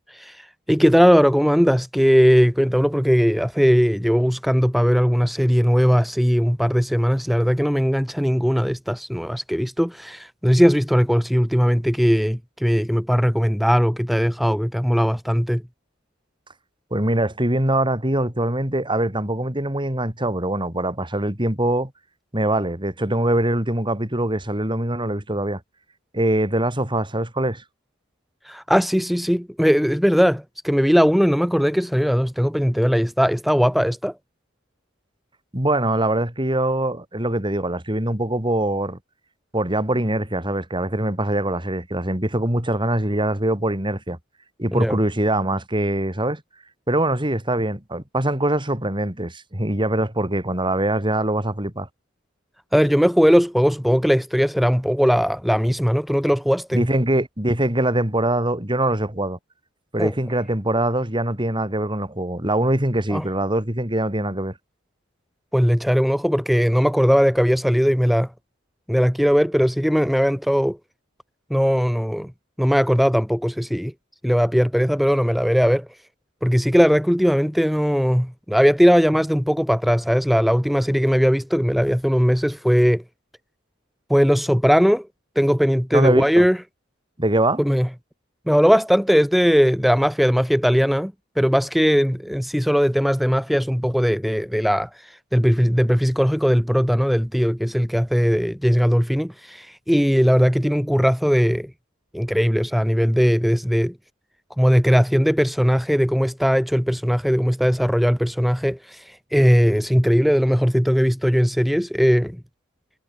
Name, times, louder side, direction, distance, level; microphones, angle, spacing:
voice 1, 0.1-15.6 28.4-34.1 44.7-45.0 52.7-56.9 60.0-60.1 63.1-63.3 65.5-68.3 68.9-70.8 71.5-72.3 72.6-73.9 74.2-75.9 76.4-83.0 84.1-85.1 85.4-86.6 87.6-87.9 88.5-101.7 102.1-103.9 104.6-112.4, equal, ahead, 2.7 m, -19 dB
voice 2, 16.9-21.9 22.3-25.6 26.1-27.6 35.5-39.0 39.5-44.2 44.6-46.4 46.9-51.9 56.7-59.4 59.9-64.5 85.9-86.4 87.2-87.6, right 1 dB, 25° right, 4.2 m, -23 dB
head